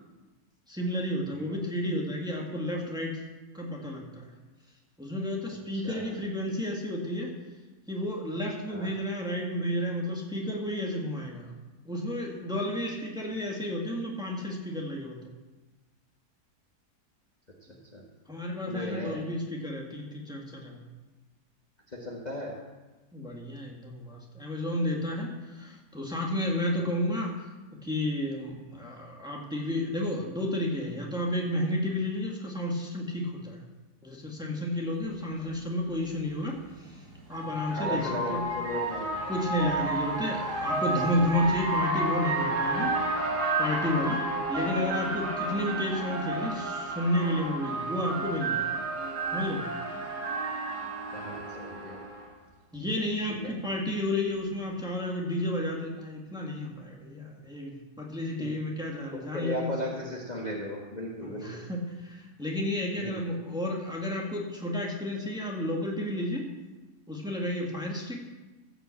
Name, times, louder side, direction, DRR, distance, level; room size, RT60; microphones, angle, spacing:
voice 1, 0.7-3.2 3.5-4.3 5.0-7.3 7.9-11.5 11.9-15.2 18.3-20.8 23.1-27.5 27.8-33.6 34.0-36.9 37.3-38.5 39.3-42.9 43.6-48.8 49.3-49.7 52.7-59.7 61.3-66.5 67.1-68.2, left 1 dB, 5° right, -2 dB, 1.8 m, -31 dB
voice 2, 18.6-19.2 21.9-22.5 26.7-26.9 37.7-39.1 51.1-52.0 53.3-53.5 58.4-58.5 59.1-61.6 63.0-63.1, left 1 dB, 25° left, -3 dB, 1.4 m, -36 dB
sound 1, 35.1-35.2 36.7-52.3, right 2 dB, 80° right, 3.0 m, -31 dB
15.0 x 5.7 x 7.1 m, 1.2 s
omnidirectional pair, 1.8 m